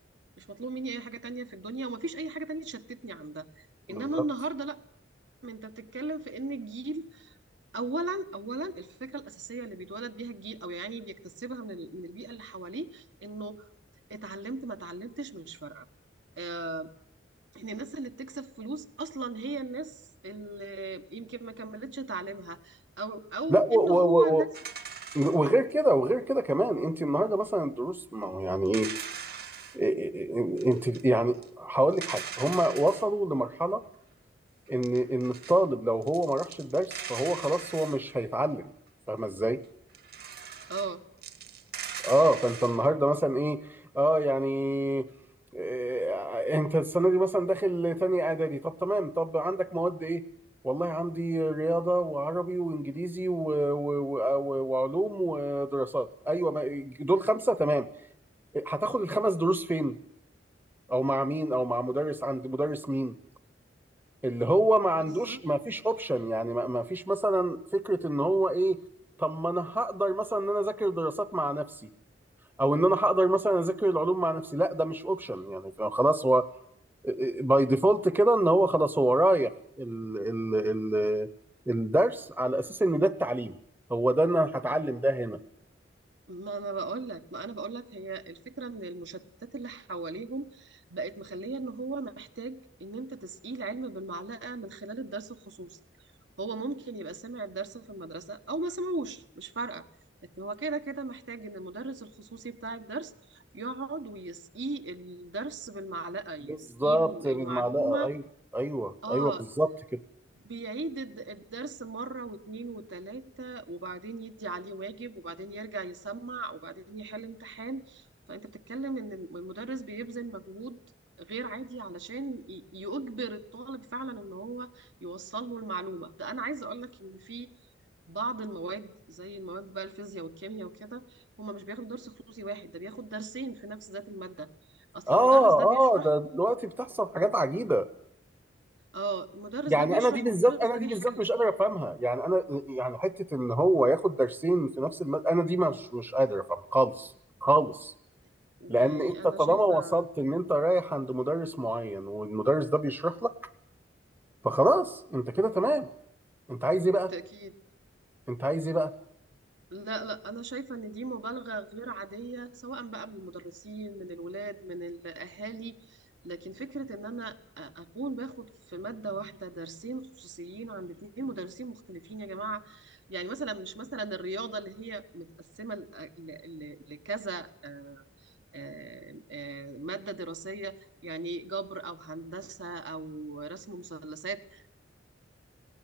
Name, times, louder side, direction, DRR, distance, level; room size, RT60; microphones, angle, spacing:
voice 1, 0.4-4.8 5.4-7.3 7.7-13.6 14.1-15.9 16.4-16.9 17.5-24.5 25.4-25.5 40.7-41.0 64.9-65.4 86.3-95.8 96.4-99.8 100.4-108.1 109.0-109.4 110.4-120.8 121.2-127.5 128.1-134.5 134.9-136.1 138.9-141.2 148.6-150.1 156.9-157.5 159.7-175.3 175.6-184.7, right 3 dB, 80° right, 7 dB, 1.5 m, -38 dB
voice 2, 23.5-24.4 25.1-28.9 29.7-33.8 34.7-38.7 39.1-39.6 42.0-45.1 45.5-50.2 50.6-57.9 58.5-60.0 60.9-63.1 64.2-68.8 69.2-71.9 72.6-76.5 77.0-81.3 81.7-83.6 83.9-85.4 106.5-108.2 108.5-109.3 109.6-110.0 135.1-137.9 139.7-147.1 147.4-147.9 148.7-153.3 154.4-155.9 156.5-157.1 158.3-158.9, right 1 dB, 10° right, 13 dB, 0.8 m, -26 dB
sound 1, 24.5-25.9 28.7-29.8 30.6-31.0 31.3-31.5 31.9-33.1 34.7-35.6 36.0-38.4 39.9-40.9 41.2-42.9, right 8 dB, 55° right, 1.6 m, -41 dB
19.0 x 18.0 x 9.3 m, 0.69 s
head